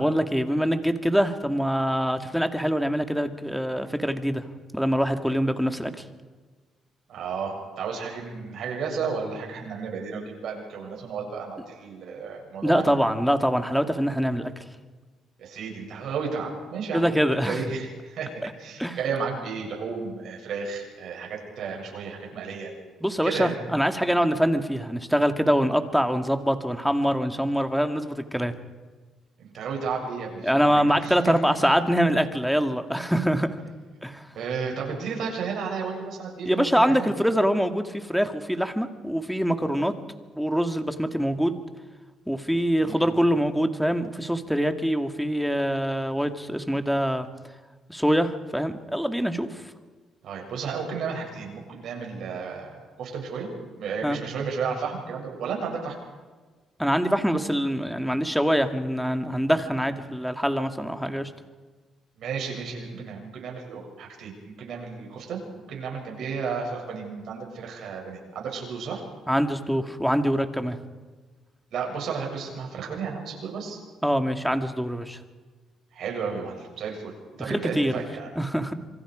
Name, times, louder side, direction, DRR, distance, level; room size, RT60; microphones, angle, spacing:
voice 1, 0.0-4.4 4.7-6.0 12.6-14.6 16.9-17.6 18.4-18.5 18.8-19.0 23.0-28.5 30.4-33.6 34.0-34.3 36.5-39.9 40.4-41.6 42.3-47.3 47.9-49.6 54.0-54.2 56.8-61.3 69.3-70.8 74.0-75.2 77.5-78.0 78.4-78.7, equal, ahead, 7 dB, 2.0 m, -24 dB
voice 2, 7.1-13.0 15.4-17.0 17.3-18.3 18.6-22.7 23.2-23.5 29.4-31.4 34.3-37.1 42.8-43.1 50.2-53.5 53.7-55.9 62.2-69.0 71.7-73.8 75.9-77.1 77.4-78.3, right 5 dB, 70° right, 0 dB, 7.7 m, -33 dB
27.0 x 24.5 x 5.0 m, 1.3 s
cardioid pair, 90°, 0 cm